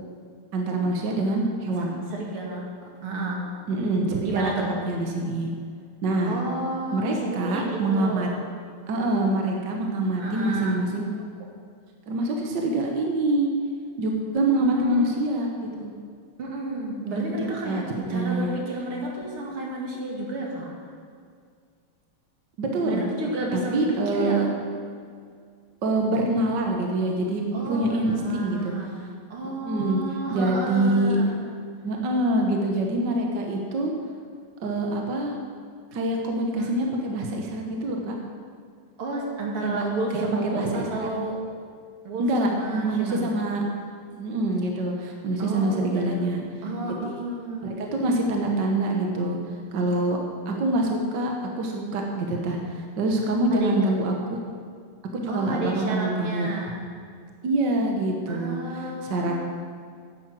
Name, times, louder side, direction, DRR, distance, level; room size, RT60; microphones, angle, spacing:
voice 1, 0.5-2.0 3.7-4.5 4.9-5.5 6.0-6.4 6.9-8.3 8.9-11.1 12.1-13.5 14.0-15.5 15.8-15.9 17.1-17.8 18.1-18.6 22.6-23.1 23.5-24.5 25.8-28.7 29.7-30.0 30.3-31.2 31.8-33.9 34.6-35.4 35.9-38.2 39.6-39.9 40.1-40.3 40.5-41.1 42.2-43.6 44.1-46.4 46.9-47.2 47.6-49.4 49.7-50.2 50.5-54.4 55.1-56.5 57.4-59.5, right 2 dB, 60° right, 1 dB, 1.8 m, -25 dB
voice 2, 2.1-2.6 3.0-3.4 4.2-4.7 6.3-8.4 10.1-10.8 14.6-15.0 16.4-17.8 18.1-20.7 22.8-24.5 27.5-29.0 29.3-31.3 36.5-36.8 39.0-41.4 42.0-43.3 45.4-46.3 46.6-47.8 53.5-53.8 55.3-56.8 58.3-59.4, right 2 dB, 85° right, -1 dB, 3.1 m, -31 dB
11.0 x 9.0 x 7.7 m, 2.1 s
omnidirectional pair, 2.3 m